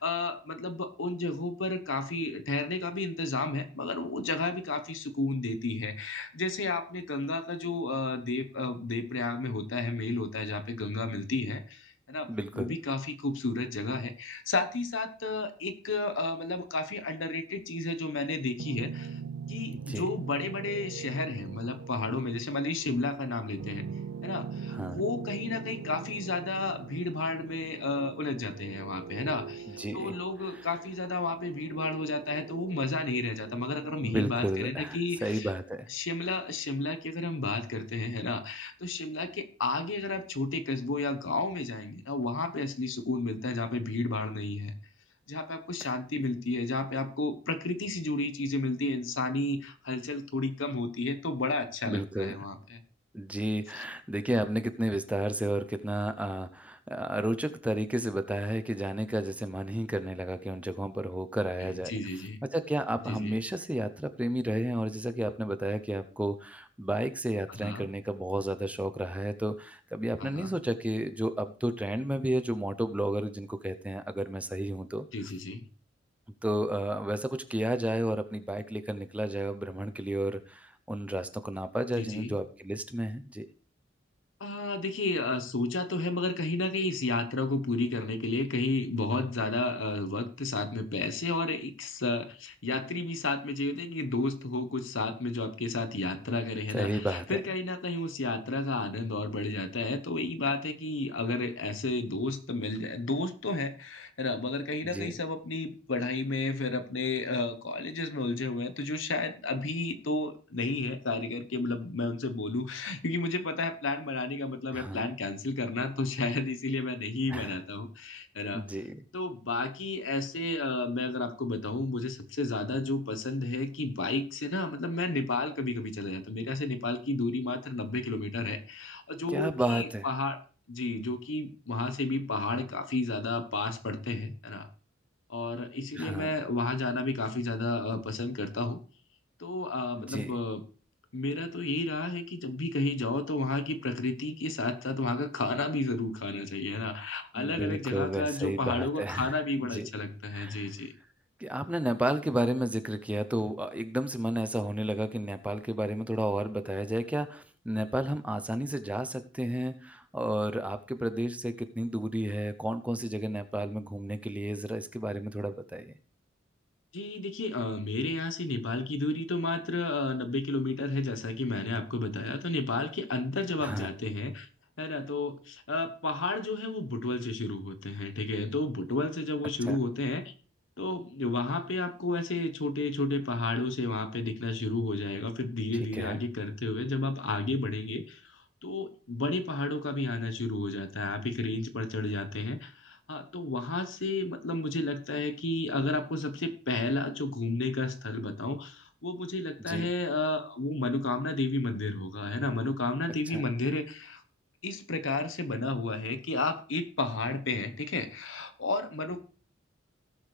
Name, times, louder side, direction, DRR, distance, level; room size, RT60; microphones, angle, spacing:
voice 1, 0.0-19.2 19.5-23.9 24.2-35.5 35.9-44.7 45.3-52.8 53.7-53.8 61.6-62.4 63.0-63.4 67.5-67.9 70.2-70.5 75.1-75.6 82.0-82.3 84.4-118.6 119.1-130.4 130.7-134.7 135.3-138.8 139.4-140.6 141.1-150.9 166.9-174.5 174.8-180.3 180.8-204.2 204.6-209.2, left 2 dB, 85° left, 9 dB, 1.1 m, -32 dB
voice 2, 12.3-12.7 19.7-20.1 24.7-25.0 29.8-30.1 34.0-35.9 45.8-45.9 51.8-52.4 53.1-61.9 62.5-75.1 76.4-83.5 96.7-97.4 104.9-105.1 114.7-115.1 117.3-117.6 118.5-119.0 129.3-130.1 136.0-136.3 140.0-140.4 147.3-149.3 149.6-149.9 150.3-150.7 151.4-165.9 173.6-173.9 179.7-179.8 185.9-186.2 199.7-199.9 203.3-203.4, right 1 dB, 5° right, 9 dB, 0.6 m, -32 dB
sound 1, 18.6-34.2, right 6 dB, 85° right, 0.4 m, -42 dB
17.5 x 6.4 x 3.3 m, 0.37 s
head